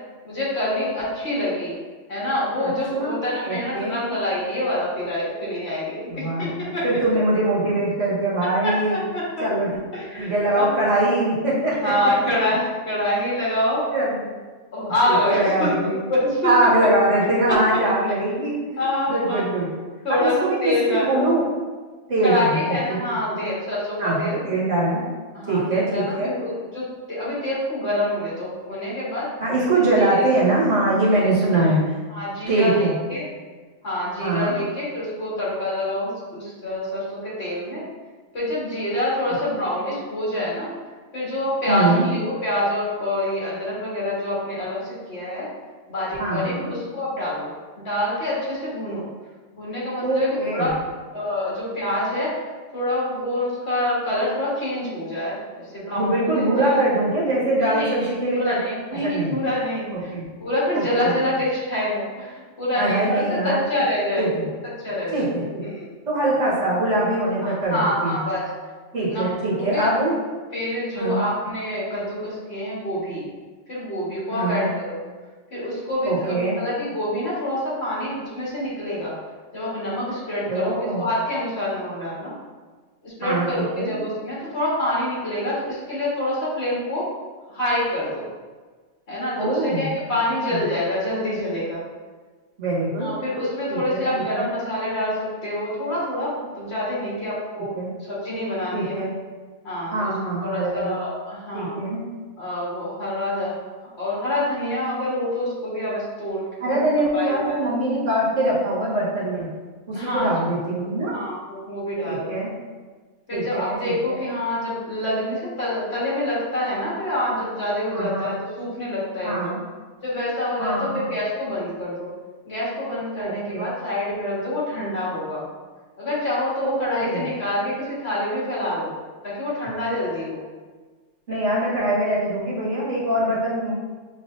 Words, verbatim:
मुझे करनी अच्छी लगी, है ना, वो जो अच्छा। होता है ना मेहनत ओके। फल फलाई, ये वाला फील आए फीलिंग आएगी। वाह, फिर तूने मुझे मोटिवेट कर दिया भाई। चलो ठीक ठीक है, लगाओ तो कढ़ाई। हाँ, कढ़ा कढ़ाई लगाओ, चल, अब आग ठीक है लगा लगाओ। देंगे। कुछ आग लगा देते हैं, हाँ आज आग लगेगी। हाँ हाँ, बिल्कुल बिल्कुल। अब थोड़ा सा इसमें तेल इसमें डालो। बोलूं, तेल कढ़ाई डालना है ना, ठीक है। हाँ तेल, सरसों का हाँ हाँ, तेल। तेल डाला। हाँ ठीक है तेल डालो, ठीक है। फिर उ- जो ते, अभी तेल खूब गर्म होने दो, होने के बाद हाँ, इसको जीरे, जलाते हैं ना, हाँ ये मैंने सुना है। हाँ जीरा तेल को। लेके, हाँ जीरा हाँ। लेके फिर उसको तड़का लगाओ उस, उस अ, सरसों के तेल में। फिर जब जीरा थोड़ा सा ब्राउनिश हो जाए ना, फिर जो आप प्याज हम्म। लिए हो, प्याज और, और ये अदरक वगैरह जो आपने अलग से किया है बारीक हाँ हाँ। बारीक, उसको आप डालो, डाल के अच्छे से भूनो। भूनने का मतलब है कि ओके। थोड़ा अ, जो प्याज है, थोड़ा वो उसका कलर थोड़ा चेंज हो जाए, जैसे वो ब्राउन बिल्कुल होने भूरा लगे। कर दूं क्या, जैसे नहीं दाल नहीं नहीं, सब्जी के लिए पूरा कट। नहीं, नहीं अच्छा नहीं, नहीं। पूरा नहीं। ओके। पूरा फिर जला ओके। जला टेस्ट आएगा, पूरा हाँ नहीं, है थोड़ा नहीं, सा हाँ। कच्चा रह जाए, ठीक है। कच्चा रह जाए। ठीक है ठीक है। हम्म। तो हल्का सा गुलाबी होने तक कर हाँ देती हाँ, हूँ। बस। ठीक है नमक ठीक हो है गया। अब। फिर जो हम्म। आपने कद्दूकस किए हैं गोभी, फिर गोभी को आप हम्म। ऐड करो। फिर उसको भी थ- ओके। हालांकि गोभी ना थोड़ा सा पानी उसमें से निकलेगा, जब आप नमक स्प्रेड करोगे, ओ। स्वाद के अनुसार नमक डालना। हाँ स्प्रेड हाँ ठीक करोगे है। जब उसमें, तो थोड़ा पानी निकलेगा, तो इसके लिए थोड़ा सा फ्लेम को हाई कर दो, है ना, तो उससे क्या है ओ। कि पानी जल जाएगा, जल्दी जलेगा। Very good. हाँ, फिर उसमें ठीक थोड़े है से आप ठीक है। गरम मसाले डाल सकते हो, थोड़ा थोड़ा, मतलब ज्यादा नहीं कि आपको ठीक है सब्जी नहीं बनानी ठीक है। है। हाँ तो हाँ हाँ उसमें हाँ, थोड़ा सा, बराबर। ठीक हाँ, है। अ, वो हरा ध, और हरा धनिया अगर हो तो उसको भी आप ऐसे तोड़ के हरा धनिया तो यार, वो बारीक बारीक, मम्मी ने काट के रखा हुआ है बर्तन में, उसी को हाँ डाल हाँ देती हूँ, है ना। हाँ, वो वो भी डाल ठीक दो। है फिर जब ठीक है आप ठीक देखो है। कि हाँ, जब लगने से तल, तले में लगता है ना, फिर आँच जब ज्यादा हो हाँ जाता हाँ है तो सूखने लगता है हाँ एकदम, हाँ जब वैसा हो जाए हाँ तो हाँ। फिर गैस को बंद कर दो। गैस को बंद करने के ओके। बाद साइड में रख दो, वो ठंडा होगा। अगर चाहो तो वो कढ़ाई ओके। से निकाल के किसी थाली में फैला लो, ताकि वो ठंडा जल्दी हो। नहीं यार, मैं कढ़ाई में रहने दूंगी भैया, एक और बर्तन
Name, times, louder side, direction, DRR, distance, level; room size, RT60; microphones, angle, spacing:
voice 1, 0.2-1.7 2.1-6.8 8.6-9.5 9.9-10.7 11.8-13.8 14.7-16.4 17.5-17.6 18.8-19.4 20.0-21.2 22.2-24.4 25.3-29.3 30.0-30.2 32.1-33.3 33.8-37.8 38.3-40.7 41.1-45.5 45.9-47.5 47.8-49.1 49.6-50.7 51.1-52.3 52.7-56.8 57.6-57.9 58.3-60.1 60.4-64.3 64.8-65.3 65.6-65.9 67.4-68.5 68.9-69.9 70.5-73.2 73.7-75.0 75.5-79.1 79.5-82.3 83.0-87.1 87.5-88.3 89.1-91.8 93.0-99.0 99.6-100.1 100.4-101.8 102.4-103.5 104.0-106.8 107.1-107.6 109.9-110.2 111.1-112.4 113.3-119.5 120.0-122.1 122.4-125.4 126.0-128.9 129.2-130.4, left 1 dB, 55° left, -8 dB, 1.8 m, -26 dB
voice 2, 2.6-3.1 3.5-4.0 6.1-9.0 9.4-9.7 10.2-12.3 13.9-14.3 14.8-15.9 16.4-19.7 20.1-21.4 22.1-23.5 24.0-25.0 25.5-26.3 29.4-31.9 32.5-32.9 34.2-34.6 39.4-39.6 41.7-42.1 46.2-46.7 50.0-50.7 55.9-58.6 58.9-59.4 59.9-60.2 60.8-61.1 62.7-63.7 64.2-64.5 65.1-65.6 66.0-68.2 68.9-70.2 70.9-71.2 74.3-74.7 76.0-76.6 80.5-81.0 83.2-84.0 89.3-89.9 90.4-90.6 92.6-93.1 93.7-94.5 97.5-97.9 98.7-99.1 99.9-100.9 101.5-102.0 106.6-109.5 109.9-111.1 112.0-112.5 113.3-114.2 117.9-118.3 119.2-119.6 120.6-121.1 123.2-123.7 126.6-127.2 131.3-133.7, right 2 dB, 70° right, -6 dB, 1.6 m, -23 dB
6.7 x 3.0 x 2.6 m, 1.4 s
omnidirectional pair, 1.3 m